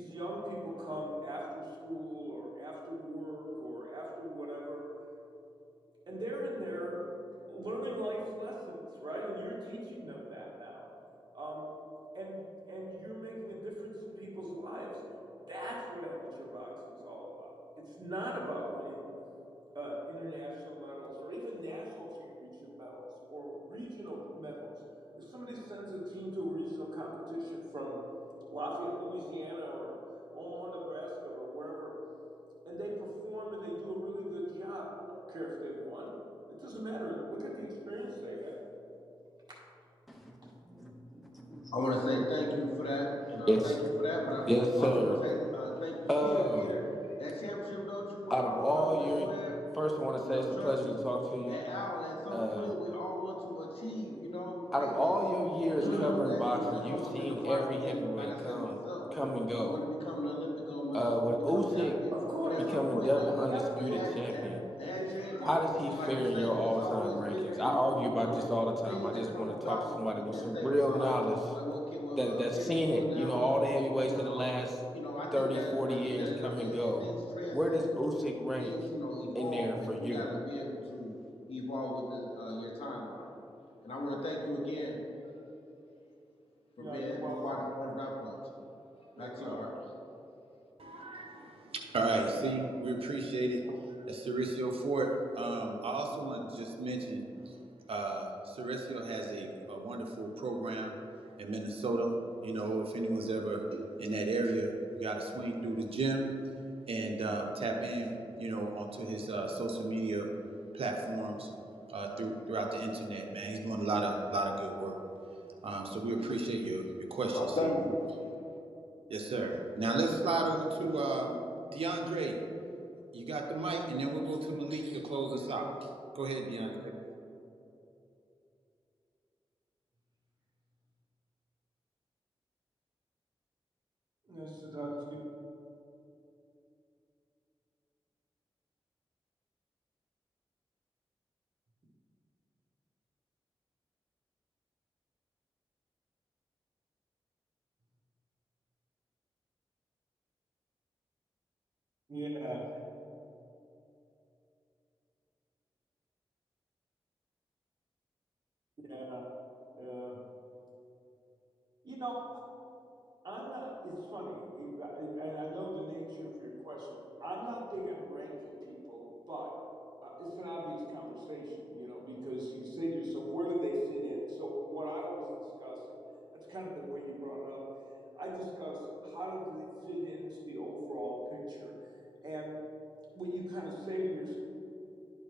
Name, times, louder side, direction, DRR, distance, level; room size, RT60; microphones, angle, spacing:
voice 1, 0.0-4.8 6.1-7.0 7.5-10.9 11.3-11.7 12.1-15.2 15.5-17.5 17.8-19.1 19.7-22.3 22.6-23.0 23.3-24.7 25.1-28.0 28.5-30.0 30.3-31.9 32.6-36.1 36.5-38.6 39.5-39.6 55.7-56.1 62.1-62.6 62.9-63.6 63.9-64.5 64.8-65.1 65.4-65.8 86.8-87.6 89.1-89.7 109.0-109.1 134.2-134.9 152.1-152.6 158.9-159.2 159.8-160.2 161.8-162.4 163.2-169.5 170.0-176.0 176.3-177.6 178.1-181.7 182.2-182.6 183.1-184.4, equal, 45° right, -4 dB, 1.6 m, -40 dB
voice 2, 40.1-41.7 43.5-43.8 44.5-45.2 46.1-46.7 48.3-49.3 49.7-51.6 52.3-52.7 54.7-58.8 59.1-59.8 60.9-62.0 62.7-64.6 65.5-71.4 72.2-74.8 75.3-77.1 77.5-78.7 79.4-80.2, equal, ahead, 0 dB, 0.6 m, -31 dB
voice 3, 41.7-44.4 44.8-49.6 50.2-51.0 51.5-55.1 55.8-59.1 59.5-62.1 62.4-64.4 64.8-65.5 65.9-68.5 68.8-71.2 71.5-73.5 74.0-74.6 74.9-77.9 78.6-81.1 81.5-83.3 83.8-85.3 86.8-88.4 89.2-89.7 117.3-117.9, left 1 dB, 80° left, -2 dB, 1.3 m, -37 dB
voice 4, 90.8-95.1 95.3-97.6 97.9-100.9 101.4-102.2 102.4-104.7 105.0-106.3 106.9-108.1 108.4-110.3 110.7-111.5 111.9-115.0 115.6-117.4 119.1-121.4 121.7-122.4 123.1-125.9 126.1-126.9, right 2 dB, 80° right, 2 dB, 0.7 m, -34 dB
11.5 x 4.4 x 3.3 m, 2.8 s
wide cardioid pair, 115°, 10 cm